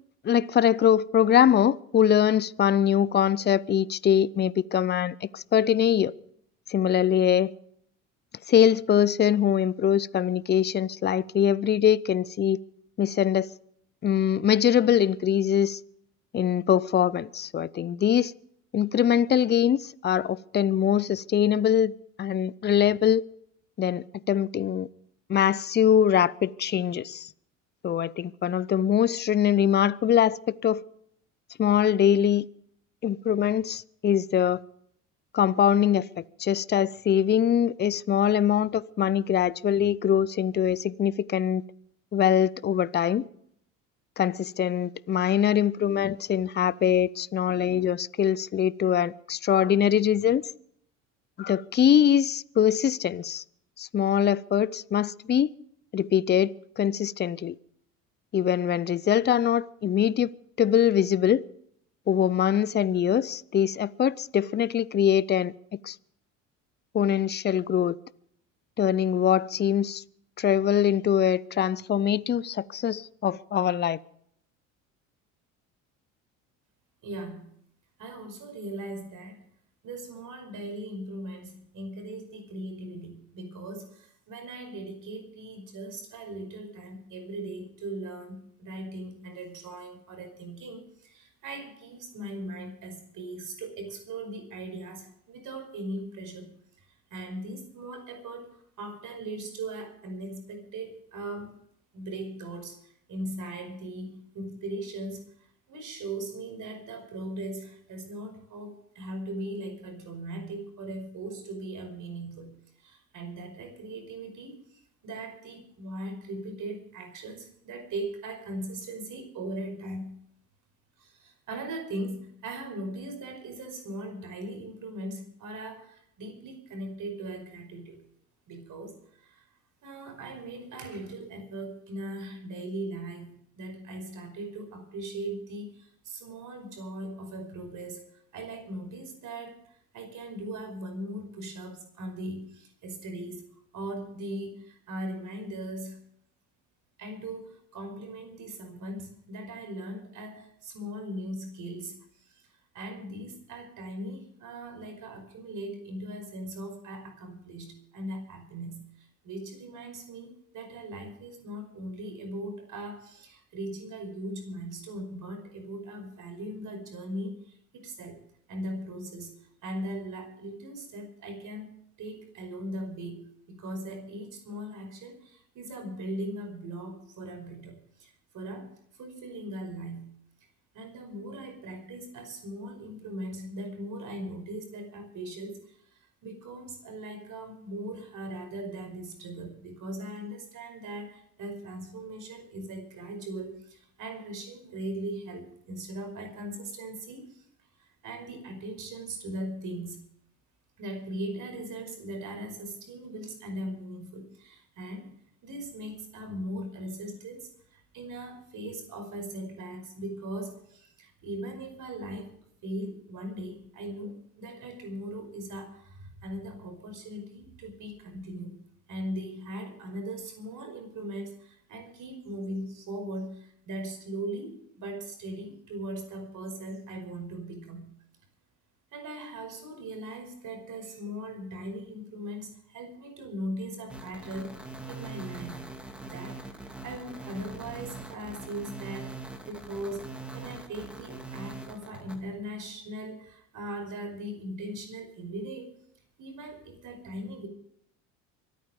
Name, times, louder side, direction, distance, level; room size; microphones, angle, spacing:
voice 1, 0.2-6.1 6.7-7.5 8.5-12.6 13.0-13.5 14.0-15.8 16.3-18.3 18.7-21.9 22.2-23.2 23.8-24.9 25.3-27.3 27.8-30.8 31.6-32.5 33.0-34.6 35.3-36.1 36.4-41.6 42.1-43.2 44.2-50.4 51.4-53.4 53.8-55.5 55.9-57.5 58.3-60.3 60.6-61.4 62.1-65.5 65.8-66.0 66.9-68.0 68.8-70.0 70.4-74.0, left 9 dB, 25° left, 0.5 m, -23 dB
voice 2, 77.0-77.5 78.0-79.4 79.8-101.5 101.9-112.5 112.8-114.6 115.0-120.2 121.0-128.0 128.5-129.4 129.8-143.5 143.7-146.0 147.0-152.4 152.7-168.2 168.5-169.3 169.6-171.7 172.0-178.7 179.0-180.1 180.7-185.8 186.2-197.4 197.8-200.0 200.8-205.1 205.4-212.4 212.6-218.6 218.9-227.9 228.9-235.6 236.0-239.2 239.5-240.1 240.3-245.8 246.2-247.5, right 1 dB, 55° right, 5.2 m, -39 dB
sound 1, 233.9-242.2, right 3 dB, 5° right, 2.4 m, -42 dB
25.0 x 9.3 x 5.3 m
supercardioid pair, 75°, 38 cm